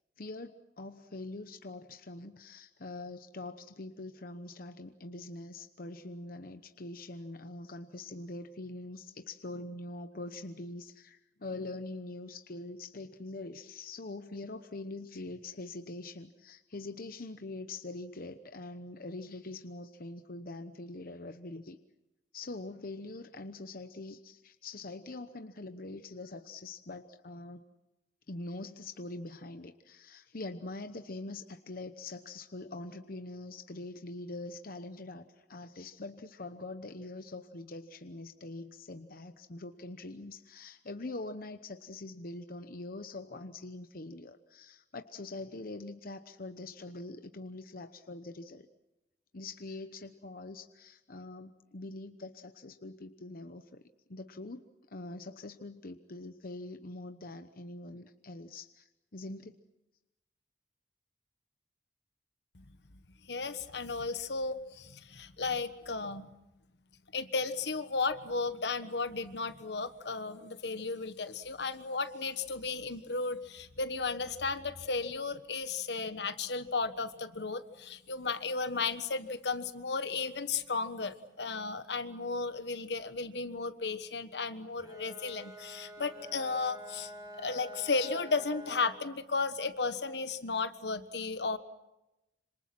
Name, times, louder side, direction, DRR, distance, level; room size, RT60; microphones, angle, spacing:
voice 1, 0.2-21.8 22.3-27.6 28.3-48.7 49.3-53.8 54.1-54.6 54.9-58.9 59.1-59.6, left 2 dB, 55° left, 8 dB, 1.0 m, -44 dB
voice 2, 63.3-66.3 67.1-87.1 87.4-91.6, left 4 dB, 75° left, 11 dB, 1.3 m, -34 dB
Bowed string instrument, 84.8-89.0, equal, 20° right, 5.4 m, -48 dB
27.0 x 26.5 x 6.1 m, 0.95 s
head